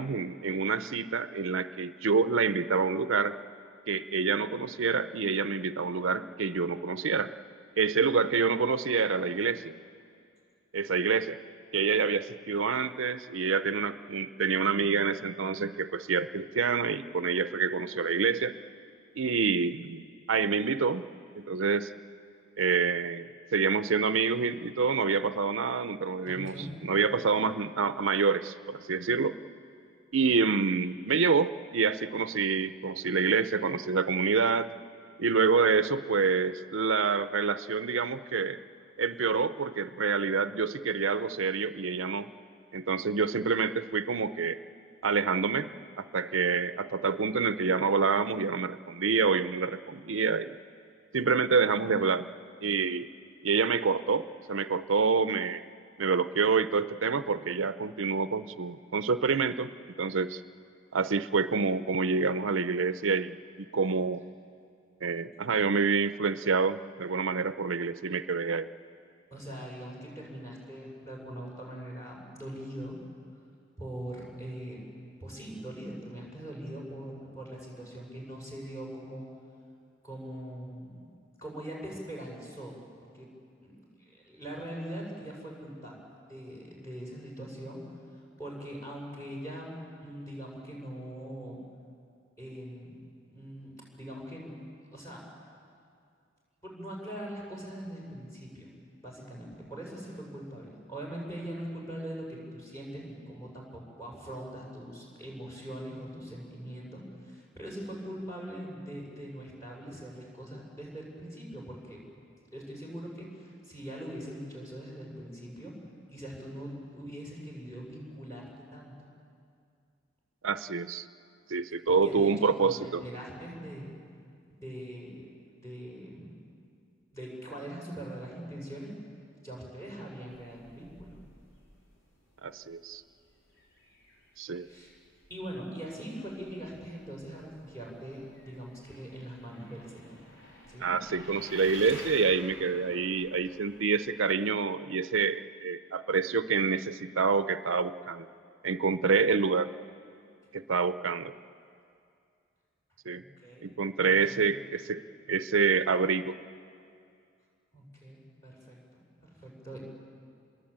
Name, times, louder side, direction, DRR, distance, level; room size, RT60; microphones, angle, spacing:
voice 1, 0.0-3.3 3.9-7.3 7.8-9.8 10.7-11.4 11.7-18.5 19.2-21.0 21.3-21.9 22.6-26.5 26.8-29.4 30.1-34.7 35.2-38.6 39.0-42.3 42.7-44.6 45.0-45.7 46.0-50.6 51.1-52.3 52.6-53.1 53.4-55.6 56.0-59.7 60.0-60.4 60.9-63.4 63.7-64.2 65.0-68.7 120.4-121.1 121.5-123.0 132.4-133.0 134.4-134.7 140.8-148.3 148.6-149.7 150.5-151.3 153.1-153.2 153.6-155.0 155.3-156.4, right 5 dB, 85° right, 13 dB, 0.7 m, -27 dB
voice 2, 26.2-26.7 69.3-73.0 73.8-74.8 75.2-79.3 80.0-81.1 81.4-83.3 83.6-86.0 86.3-87.8 88.4-89.7 90.0-91.6 92.4-93.0 93.3-94.5 94.9-95.2 96.6-98.7 99.0-112.0 112.5-115.7 116.1-118.9 121.9-123.9 124.5-126.3 127.1-128.9 129.4-131.2 134.6-135.0 135.3-140.2 140.7-140.9 153.1-153.7 154.0-154.5 157.7-158.8 159.2-159.8, right 1 dB, 15° left, -2 dB, 6.7 m, -42 dB
sound 1, 130.3-144.3, equal, 75° left, 5.4 m, -51 dB
27.0 x 22.0 x 8.8 m, 2.4 s
head